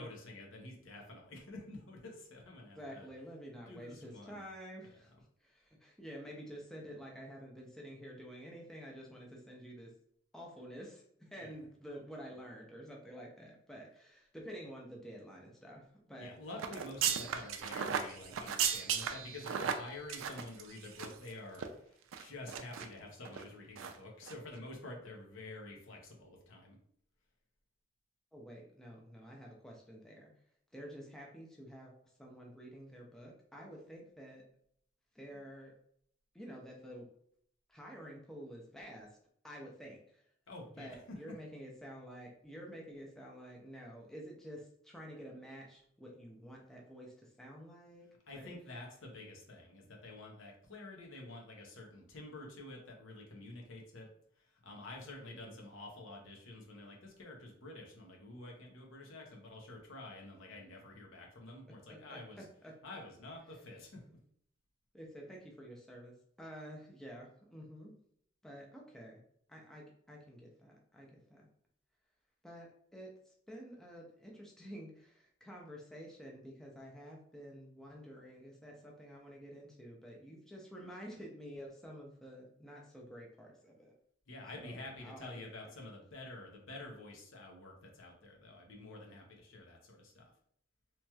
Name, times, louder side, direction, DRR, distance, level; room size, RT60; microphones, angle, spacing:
voice 1, 0.0-3.1 3.7-4.4 11.4-11.5 16.2-26.8 40.5-41.4 48.3-54.1 54.4-62.4 62.8-64.0 84.3-90.3, left 2 dB, 80° left, 0 dB, 0.8 m, -49 dB
voice 2, 2.8-9.9 10.3-16.3 28.3-30.3 30.7-34.4 35.1-35.7 36.3-37.1 37.7-39.2 39.4-40.2 40.8-48.1 48.3-48.5 55.3-55.4 61.9-62.8 64.9-67.9 68.4-69.2 69.5-71.5 72.4-83.9 84.6-85.3 85.6-85.7, equal, 5° left, -2 dB, 0.5 m, -50 dB
sound 1, 16.6-21.3 21.5-21.7 22.1-22.9 23.2-23.4 23.8-24.0 24.2-24.3, right 8 dB, 85° right, 0.3 m, -36 dB
3.0 x 2.9 x 2.3 m, 0.66 s
head